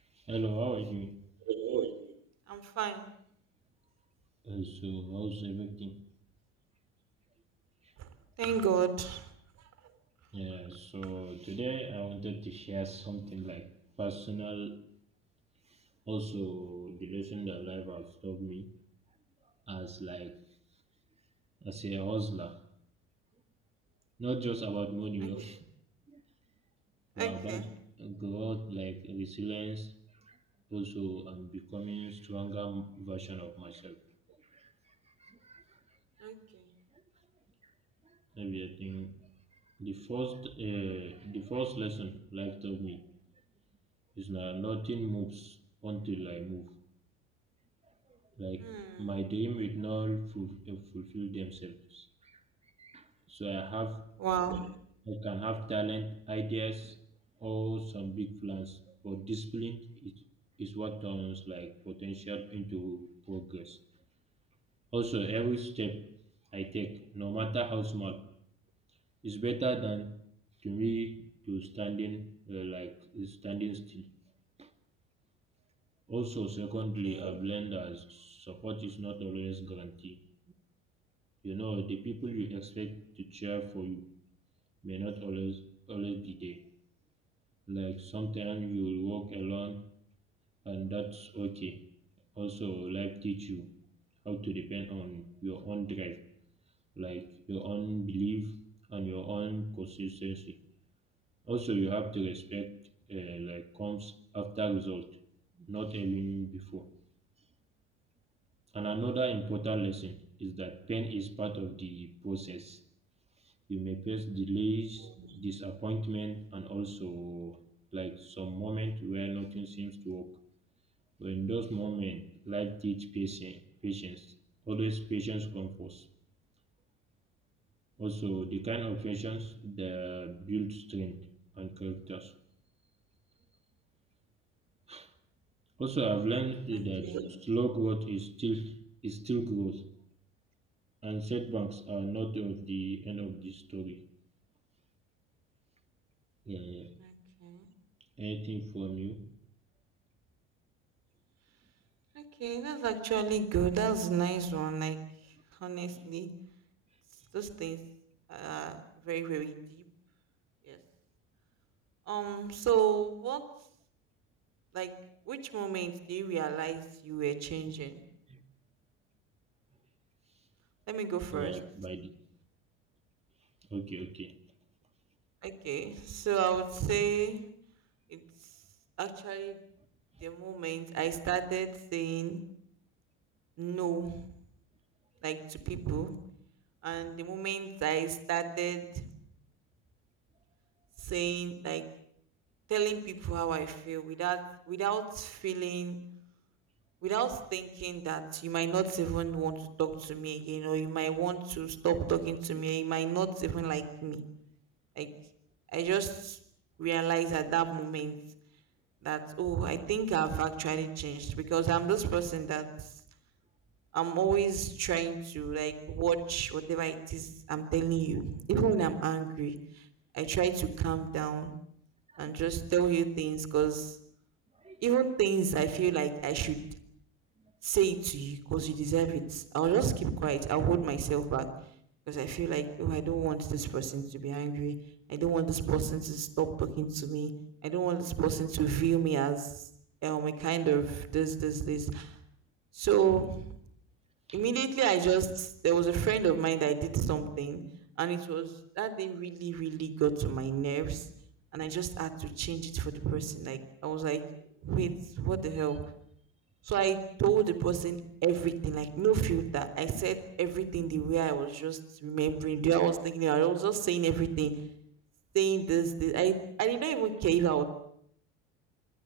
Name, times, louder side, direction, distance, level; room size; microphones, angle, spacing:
voice 1, 0.3-1.2 4.4-6.1 10.3-14.8 16.1-18.7 19.7-20.4 21.6-22.6 24.2-25.6 26.1-26.2 27.2-27.7 28.0-29.9 30.3-30.4 30.7-34.0 34.5-34.7 35.2-35.6 38.3-39.2 39.8-43.1 44.2-45.6 45.8-46.7 48.4-52.4 52.8-54.1 55.1-57.0 57.4-60.1 60.6-63.8 64.9-66.1 66.5-68.3 69.2-70.2 70.6-74.1 74.6-74.7 76.1-80.2 81.4-84.1 84.8-86.7 87.7-89.9 90.6-91.8 92.4-93.7 94.2-96.2 97.0-98.6 98.9-100.6 101.4-102.8 103.1-105.2 105.6-106.9 108.7-112.8 113.7-117.6 117.9-120.3 121.2-124.3 124.6-126.1 128.0-131.3 131.6-132.3 134.9-135.1 135.8-139.9 141.0-144.0 146.5-146.9 148.2-149.3 155.9-156.1 168.3-168.4 171.3-172.2 173.7-174.4 180.2-180.3 224.6-224.8 244.3-244.4, right 3 dB, 20° right, 2.7 m, -37 dB
voice 2, 1.5-2.1 2.5-3.1 8.0-8.1 8.4-9.3 25.2-25.4 27.2-27.7 36.2-36.7 48.6-49.1 54.2-54.7 76.7-77.3 115.2-115.4 136.7-137.3 147.0-147.1 147.4-147.7 152.2-155.0 155.6-156.3 157.3-157.8 158.3-159.9 160.7-160.8 162.1-163.4 164.7-164.9 165.3-168.0 170.9-171.6 175.4-177.4 178.1-178.2 179.0-179.6 180.2-182.4 183.6-184.3 185.2-186.1 186.8-189.0 191.0-191.9 192.7-196.0 197.0-204.2 205.0-205.1 205.7-206.4 206.8-208.1 209.0-212.9 213.9-219.9 220.1-221.5 222.2-224.0 224.8-226.6 227.6-231.5 232.1-234.8 235.1-237.3 237.6-239.7 240.0-242.2 242.7-243.6 244.3-247.6 248.0-251.1 251.5-254.2 254.6-255.8 256.6-264.5 265.3-267.6, right 9 dB, 45° right, 3.8 m, -31 dB
26.0 x 22.5 x 7.8 m
hypercardioid pair, 80°, 35 cm